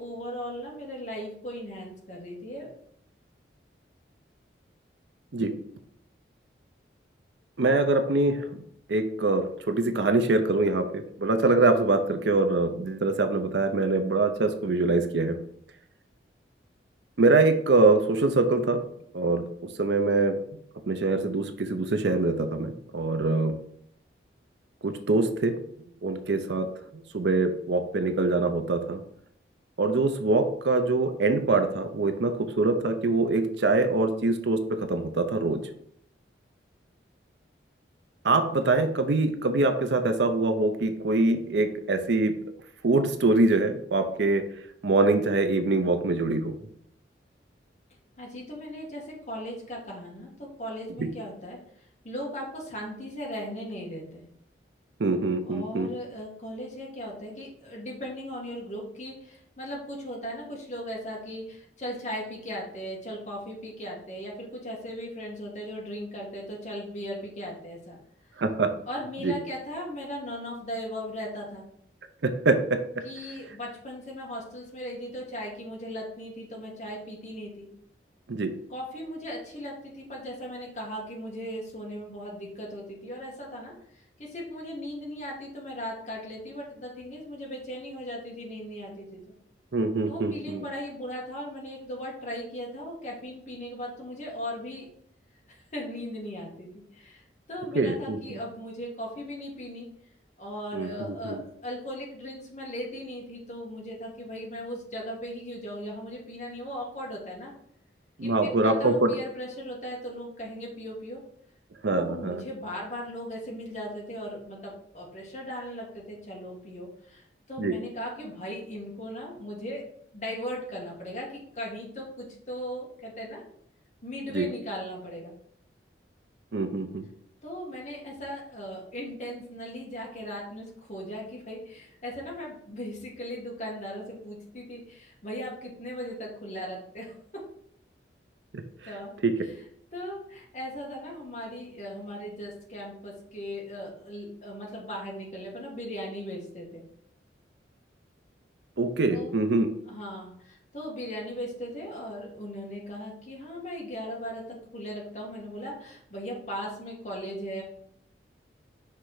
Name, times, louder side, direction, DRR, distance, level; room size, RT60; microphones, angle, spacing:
voice 1, 0.0-2.7 48.2-54.2 55.5-68.0 68.9-71.6 73.0-77.7 78.7-89.2 90.1-94.9 95.5-99.9 100.4-107.5 108.2-111.2 111.9-119.8 120.1-123.5 124.0-125.3 127.4-137.1 138.9-139.1 139.9-146.8 149.1-149.3 149.9-157.6, equal, 40° left, -2 dB, 1.6 m, -38 dB
voice 2, 7.6-8.5 8.9-15.4 17.2-18.8 19.1-20.4 20.9-23.5 24.8-25.5 26.0-26.7 26.9-29.0 29.8-35.6 38.2-42.3 42.8-44.5 44.8-46.5 51.0-51.1 55.0-55.9 68.4-68.7 69.2-69.3 72.2-72.8 78.3-78.5 89.7-90.6 97.7-98.4 100.7-101.4 108.2-109.1 111.8-112.4 117.6-117.7 124.3-124.5 126.5-127.1 139.2-139.4 148.8-149.7, right 3 dB, 75° right, 7 dB, 0.6 m, -24 dB
5.8 x 3.3 x 4.8 m, 0.68 s
head